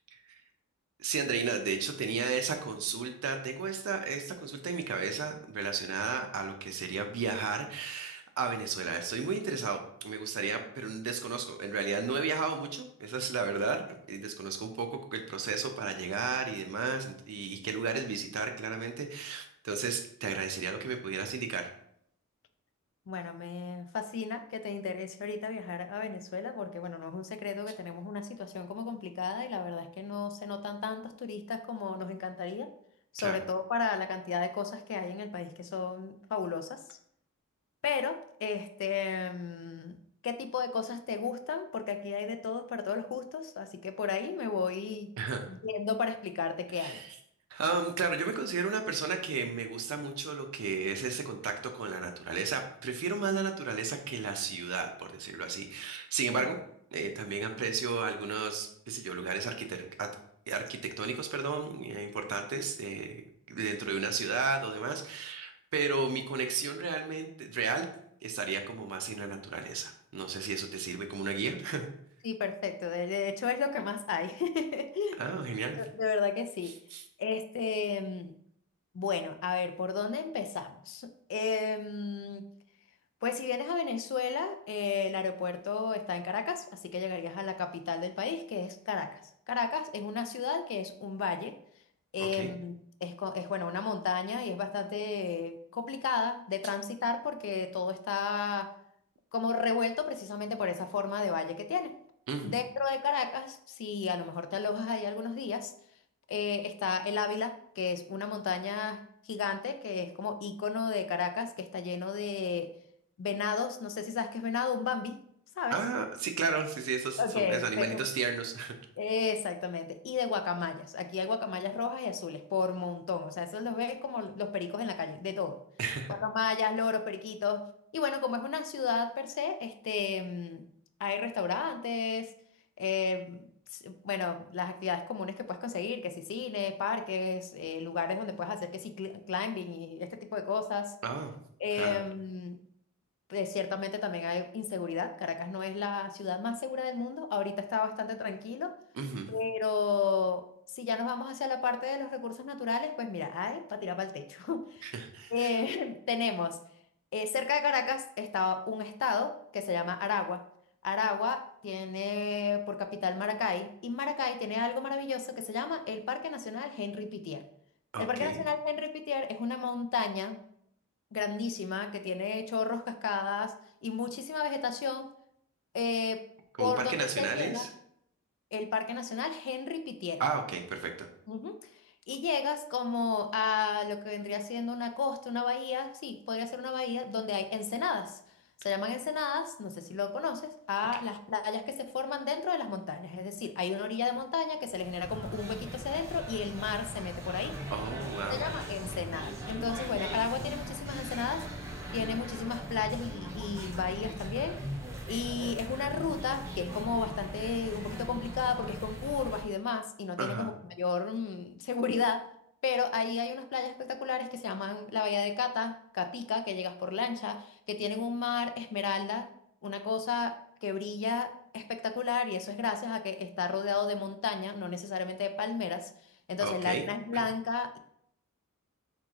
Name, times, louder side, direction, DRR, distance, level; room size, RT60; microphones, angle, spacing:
voice 1, 1.0-13.8 14.1-21.7 33.2-33.4 45.2-45.5 46.8-47.1 47.5-56.6 56.9-60.1 60.5-63.2 63.5-67.9 68.2-71.9 75.2-75.8 76.9-77.0 92.2-92.5 102.3-102.6 115.7-118.7 125.8-126.1 141.0-141.3 141.8-142.0 148.9-149.3 154.8-155.6 167.9-168.4 176.6-177.7 180.2-181.1 197.7-198.4 210.2-210.6 226.4-226.8 227.1-227.3, right 5 dB, 85° right, 6 dB, 0.5 m, -33 dB
voice 2, 23.1-32.7 33.1-36.8 37.8-40.0 40.2-45.1 45.5-47.0 56.3-56.6 72.2-75.2 75.8-76.7 77.2-78.3 78.9-82.5 83.2-89.2 89.5-91.6 92.1-98.7 99.3-101.9 102.4-105.7 106.3-109.0 109.3-112.7 113.2-115.2 115.6-115.8 117.2-117.9 119.0-125.6 126.1-127.7 127.9-130.7 131.0-132.3 132.8-133.4 133.7-140.9 141.6-142.6 143.3-148.8 149.3-150.5 150.8-154.8 155.3-156.6 157.1-160.5 160.8-167.4 168.0-170.4 171.1-173.5 173.8-175.1 175.7-176.2 176.6-177.7 178.5-180.2 181.3-181.5 182.1-188.2 188.6-197.6 198.3-201.5 201.9-204.6 205.1-212.3 212.6-219.3 219.6-225.9 226.3-227.8, left 6 dB, 65° left, 10 dB, 0.3 m, -33 dB
sound 1, 194.7-209.4, right 1 dB, 15° right, 0.4 m, -40 dB
2.9 x 2.4 x 3.5 m, 0.68 s
head